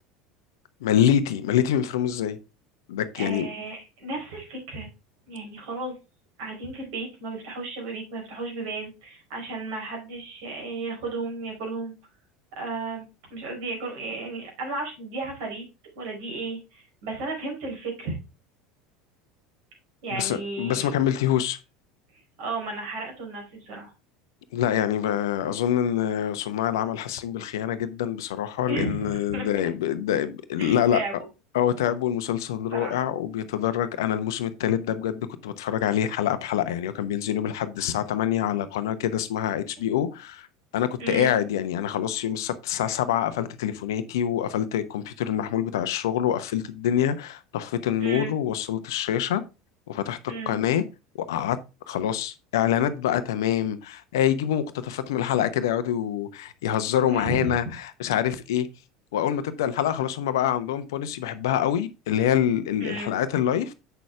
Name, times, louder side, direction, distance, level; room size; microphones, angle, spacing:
voice 1, 0.8-2.4 2.9-3.5 20.1-21.6 24.5-31.0 31.5-40.5 40.7-49.4 49.9-50.2 50.5-50.8 51.2-51.6 51.9-58.7 59.1-63.7, left 10 dB, 70° left, 0.8 m, -25 dB
voice 2, 3.2-4.9 5.3-5.9 6.4-11.9 12.6-13.0 13.3-15.6 15.9-18.2 20.0-20.9 22.4-23.9 28.7-29.5 30.6-31.3 32.7-33.0 41.0-41.3 48.0-48.3 50.3-50.6 57.1-57.5 62.8-63.1, right 3 dB, 60° right, 4.9 m, -34 dB
8.1 x 6.3 x 3.4 m
figure-of-eight pair, 75°, 2 cm